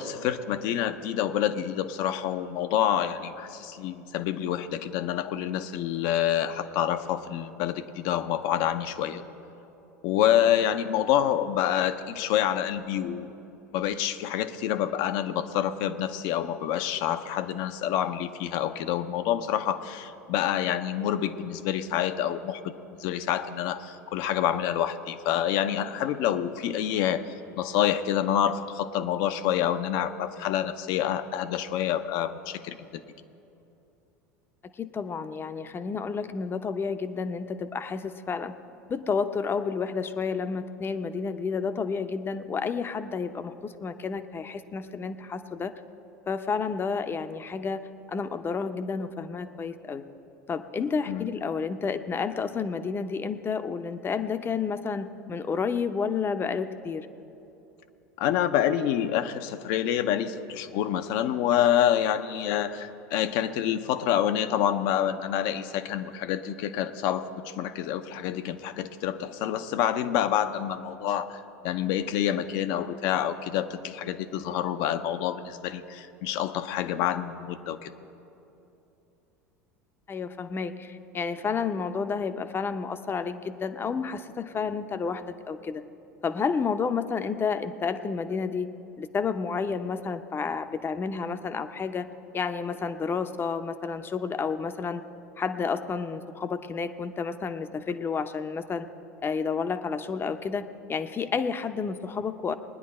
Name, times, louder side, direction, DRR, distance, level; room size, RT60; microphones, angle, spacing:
voice 1, 0.0-9.2 10.0-13.3 13.7-22.7 23.0-27.2 27.6-33.0 51.1-51.3 58.2-77.9, left 10 dB, 55° left, 10 dB, 0.8 m, -27 dB
voice 2, 34.8-38.5 38.9-45.7 46.3-47.8 48.1-50.0 50.5-57.1 80.1-85.8 86.2-88.7 89.0-92.1 92.3-95.0 95.4-98.9 99.2-102.5, left 5 dB, 25° left, 10 dB, 0.7 m, -30 dB
20.5 x 10.0 x 4.3 m, 2.8 s
hypercardioid pair, 80°, 9 cm